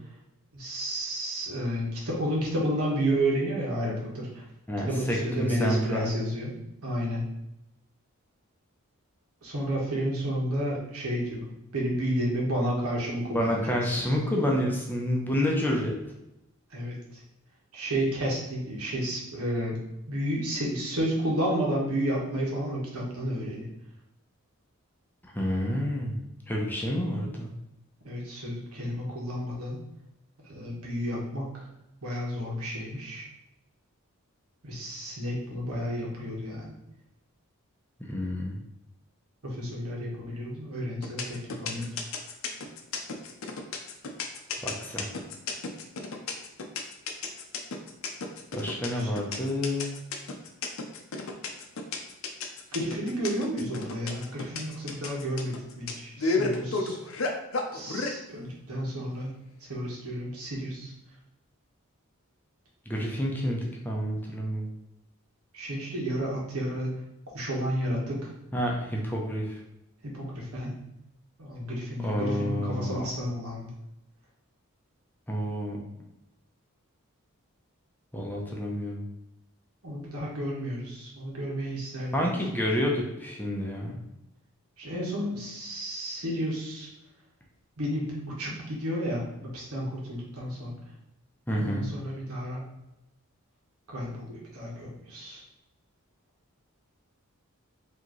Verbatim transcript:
S eee, kita onun kitabından büyü öğreniyor ya Harry Potter. Ha, Kitabın üstünde Second Venus Prens Sempra. yazıyor. Aynen. Sonra filmin sonunda şey diyor. Benim büyülerimi bana karşı mı Bana karşı kullanıyorsun? mı kullanıyorsun? Bu ne cüret? Evet. Şey casting, şey e, büyü se- söz kullanmadan büyü yapmayı falan o kitaptan öğreniyor. Hmm. Öyle bir şey mi vardı? Evet, söz kelime kullanmadan e, büyü yapmak bayağı zor bir şeymiş. Ve Snape bunu bayağı yapıyordu yani. Hmm. Profesörler yapabiliyordu, öğrenciler pek yapamıyordu. Bak sen. Başka ne vardı? Griffin'i görüyor muyuz orada ya? Griffin yoksa bir daha görmedik hiç. Sirius öldükten sonra Severus diyorum, Sirius. Griffin kimdi ki, ben onu hatırlamıyorum. Şey işte yara at yara kuş olan yaratık. Ha, hipogrif. Hipogrif he. Griffin, Griffin'in kafası Oo. aslan olandı. Oo. Vallahi hatırlamıyorum. Onu bir daha görmüyoruz. Onu görmeyi isterdim. Sanki görüyorduk bir filmde ya. Şey, en son Sirius binip uçup gidiyor ya hapisten kurtulduktan sonra. Hı Ondan hı. sonra bir daha kayboluyor. Bir daha görmüyoruz.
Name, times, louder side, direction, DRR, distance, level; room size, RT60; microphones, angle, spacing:
voice 1, 0.5-4.4 4.9-6.5 6.8-7.3 9.4-14.1 16.7-17.2 17.7-19.8 20.1-23.7 28.0-29.8 30.5-31.7 32.0-33.3 34.6-36.7 39.4-41.9 48.9-49.1 52.7-57.0 57.7-59.4 59.7-60.9 65.5-66.9 67.3-68.3 70.0-70.8 71.4-73.7 79.8-82.3 84.8-86.9 87.8-90.7 91.5-92.6 93.9-95.4, equal, 90° right, -3 dB, 1.3 m, -31 dB
voice 2, 4.7-6.1 13.3-15.9 25.2-26.2 26.5-27.5 38.0-38.6 44.6-45.1 48.5-50.0 62.9-64.7 68.5-69.6 72.0-73.0 75.3-75.8 78.1-79.0 82.1-84.0 91.5-91.9, equal, 10° left, -1 dB, 0.6 m, -29 dB
sound 1, 41.0-58.1, left 4 dB, 65° left, 0.5 m, -32 dB
4.7 x 2.9 x 3.0 m, 0.89 s
head